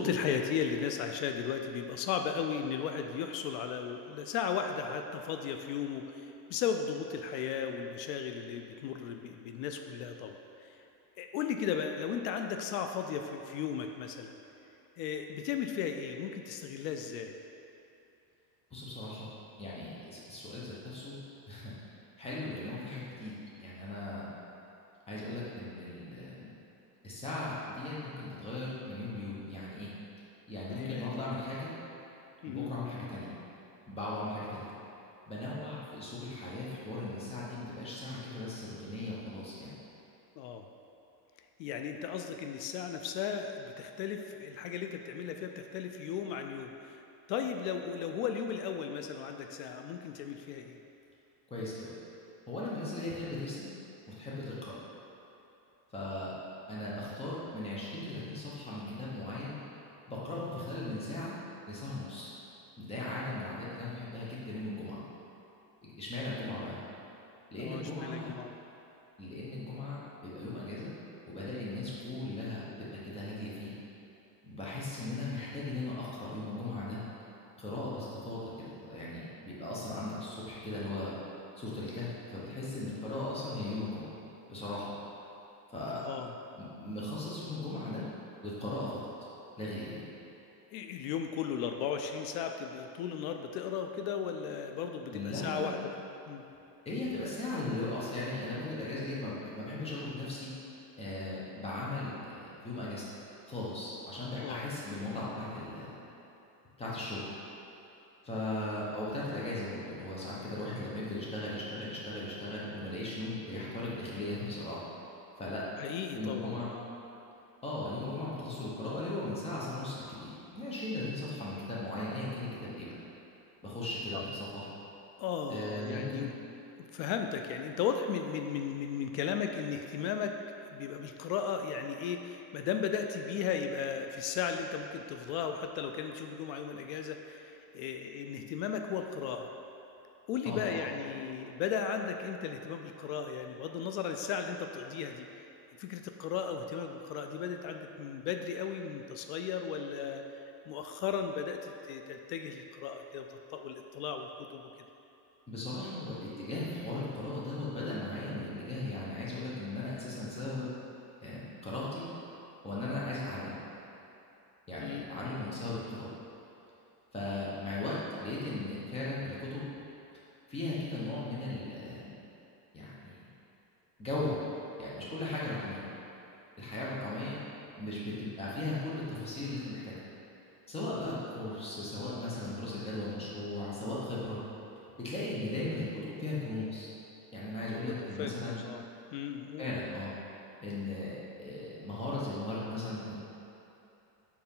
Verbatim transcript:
الحياتية اللي الناس عايشاها دلوقتي بيبقى صعب أوي إن الواحد يحصل على ساعة واحدة حتى فاضية في يومه، بسبب ضغوط الحياة والمشاغل اللي بتمُر ب بالناس كلّها طبعًا. آآ قُل لي كده بقى، لو أنت عندك ساعة فاضية في في يومك مثلًا، آآ بتعمل فيها إيه؟ ممكن تستغلّها إزاي؟ بُص بصراحة يعني الس السؤال ذات نفسه حلو لإن هو فيه حاجات كتير، يعني أنا عايز أقول لك ال ال الساعة ديّة ممكن تتغيّر من يوم ليوم، يعني إيه؟ يعني ممكن يعني النهارده أعمل حاجة وبُكرة اهم. أعمل حاجة تانية، بعده أعمل حاجة تالتة، بانوّع في أسلوب الحياة في حوار إن الساعة دي ما تبقاش ساعة كده بس روتينية وخلاص يعني. آه. يعني أنت قصدك إن الساعة نفسها بتختلف، الحاجة اللي أنت بتعملها فيها بتختلف يوم عن يوم. طيب لو لو هو اليوم الأول مثلًا وعندك ساعة، ممكن تعمل فيها إيه؟ كويس أوي. هو أنا من الناس اللي هي تحب ترسم وتحب تقرأ، فأنا باختار من عشرين لتلاتين صفحة من كتاب معيّن باقرأهم في خلال من ساعة لساعة ونُص. ده عادة من العادات اللي أنا باحبها جدًا يوم الجمعة. إ إشمعنى الجمعة بقى؟ لإن آه، اشمعنى الجمعة الجمعة؟ لإن الجمعة بيبقى يوم أجازة وبالاقي الناس كلّها بتبقى كده هادية فيه. باحس إن أنا محتاج إن أنا أقرأ يوم الجمعة ده قراءة باستفاضة كده، يعني بيبقى أصلًا عندك الصبح كده اللي هو سورة الكهف، فبتحس إن القراءة أصلًا هي يوم الجمعة بصراحة. ف آه. م مخصّص يوم الجمعة ده للقراءة فقط لا غير. أ اليوم كلّه الأربعة وعشرين ساعة بتبقى طول النهار بتقرا وكده، والّا برضه بتبقى لا، ساعة لا، واحدة؟ إمم. هي بتبقى الساعة اللي أصل يعني أنا باخد الأجازة ديّة ما ما باحبش أربط نفسي آآ بعمل في يوم أجازتي خالص، عشان ب آه. أحس بالمتعة بتاعة ال بتاعة الشغل. ف أو بتاعة الأجازة برضه، اللي هو ساعات كده الواحد لمّا يفضل يشتغل، يشتغل، يشتغل، يشتغل وما يلاقيش يوم بيحترق داخليًا بصراحة. فلأ، حقيقي يوم طبعًا، الجمعة آه. آه، يوم الجمعة مخصص للقراءة اللي هو من ساعة لساعة ونُص بالكتير، من عشرين لتلاتين صفحة من كتاب معيّن أيًا كان الكتاب إيه بقى. باخش كده أ أتصفح آه، آآ يعني ممكن فهمتك. يعني أنت واضح من من من من من كلامك إن اهتمامك بيبقى بالقراءة، يعني إيه، ما دام بدأت بيها يبقى في الساعة اللي أنت ممكن تفضاها، وحتى لو كانت يوم الجمعة يوم الأجازة، آآ إن اهتمامك هو القراءة. قُل لي آه بقى، طبعًا. يعني بدأ عندك إمتى الاهتمام بالقراءة؟ يعني بغض النظر عن الساعة اللي أنت بتقضيها دي، فكرة القراءة واهتمامك بالقراءة دي بدأت عندك من بدري أوي من وأنت صغير، والّا مؤخرًا بدأت ت تتجه للقراءة كده وتط والاطلاع والكتب وكده؟ بصراحة هو الاتجاه في حوار القراءة دوّة بدأ معايا من اتجاه يعني عايز أقول لك إن أنا أساسًا سبب آآ قراءتي هو إن أنا عايز أتعلّم، يعني إمم. أتعلّم بسبب القراءة. فمع الوقت لقيت إن فعلًا الكتب فيها كده نوع من ال يعني جودة، يعني مش كل حاجة رقمية. الحياة الرقمية مش بتبقى فيها كل التفاصيل اللي أنت محتاجها، سواء بقى كورس، سواء مثلًا دراسة جدوى مشروع، سواء خبرة. بتلاقي إن دايمًا الكتب فيها كنوز. يعني أنا عايز أقول لك إن فيها مثلًا كنوز، آه. إمم، قُل. فعلًا آه، إن آآ مهارة زي مهارة مثلًا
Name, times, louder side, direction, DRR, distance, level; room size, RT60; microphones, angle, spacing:
voice 1, 0.0-10.9 11.2-14.4 15.0-17.4 30.7-31.3 32.4-32.7 40.4-40.7 41.6-47.0 47.3-50.8 66.4-66.5 67.6-68.5 85.9-86.4 90.7-95.9 96.3-96.5 104.4-104.7 115.8-116.8 124.1-124.2 125.2-126.3 126.8-130.4 130.7-139.5 140.3-145.5 145.8-154.7 164.8-165.1 187.6-188.8 189.1-189.7, left 7 dB, 80° left, 5 dB, 0.6 m, -36 dB
voice 2, 18.7-19.3 19.6-21.2 21.5-21.7 22.2-24.2 25.1-26.5 27.0-29.9 30.5-31.7 32.5-33.3 33.9-34.6 35.3-39.7 51.5-51.9 52.5-53.7 54.1-54.7 55.9-56.3 56.7-59.6 60.1-61.3 61.7-62.3 62.8-65.0 65.8-66.8 67.5-68.3 69.2-70.9 71.3-72.6 73.0-73.7 74.4-77.0 77.6-78.5 78.9-81.1 81.6-84.1 84.5-84.9 85.7-86.0 86.5-88.0 88.4-88.9 89.6-90.0 95.1-95.7 96.8-100.5 101.0-103.0 103.5-105.9 106.8-107.2 108.2-114.8 115.4-115.6 116.1-116.7 117.6-122.9 123.6-124.6 125.5-126.3 140.4-140.9 155.5-160.7 161.2-162.0 162.6-163.5 164.7-166.1 167.1-169.6 170.5-172.1 172.7-173.3 174.0-174.4 174.8-175.8 176.6-177.4 177.8-179.9 180.7-184.4 185.0-186.9 187.3-188.6 189.6-190.1 190.6-193.2, left 2 dB, 10° left, -6 dB, 1.0 m, -37 dB
4.7 x 4.2 x 5.4 m, 2.9 s
cardioid pair, 155°, 49 cm